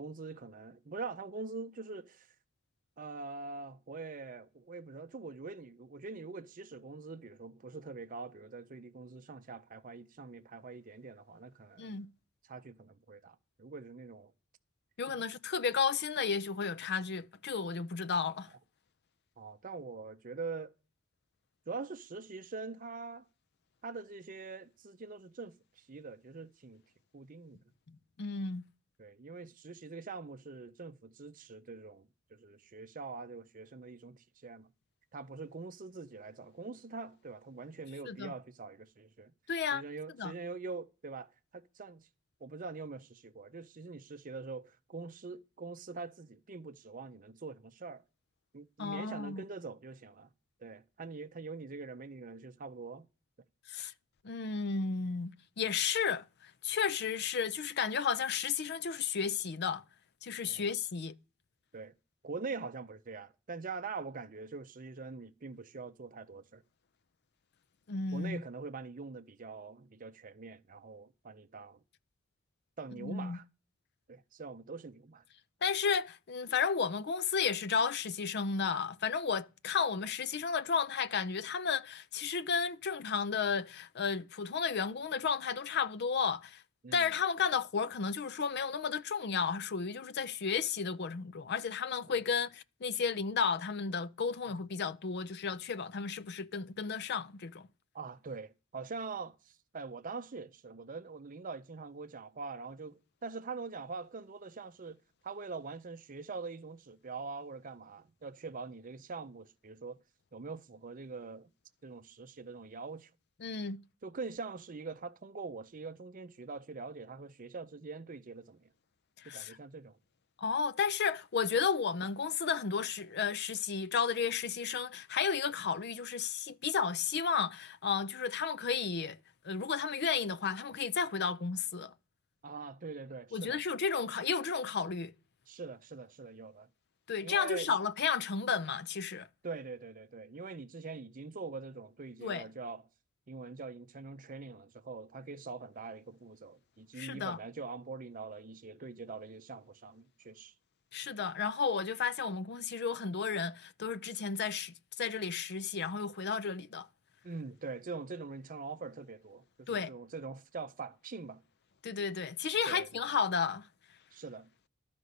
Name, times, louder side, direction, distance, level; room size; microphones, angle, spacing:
voice 1, 0.0-2.3 3.0-12.0 12.5-14.3 15.1-15.2 19.4-20.7 21.7-23.2 23.8-26.8 27.1-27.6 29.0-34.7 35.1-39.3 39.7-42.1 42.4-48.0 48.5-50.3 50.6-53.1 60.5-60.6 61.7-61.9 62.2-66.6 68.1-71.8 72.8-73.4 74.1-75.2 86.8-87.1 97.9-110.0 110.3-111.5 111.8-113.1 114.0-118.7 119.2-120.0 132.4-133.6 135.5-136.7 137.2-137.8 139.4-142.8 143.3-150.5 157.2-161.4 162.7-162.9 164.1-164.5, right 4 dB, 40° right, 0.6 m, -44 dB
voice 2, 15.0-18.5 27.9-28.7 38.1-38.3 39.5-39.8 40.2-40.3 48.8-49.4 53.7-53.9 54.2-55.3 55.6-59.8 60.2-61.1 67.9-68.4 73.0-73.4 75.6-86.6 86.9-97.7 113.4-113.8 119.2-119.6 120.4-129.2 129.4-131.9 133.3-135.1 137.1-139.3 142.2-142.4 146.9-147.4 150.9-156.9 159.7-159.9 161.8-163.7, left 6 dB, 50° left, 0.5 m, -33 dB
13.0 x 5.2 x 8.1 m
head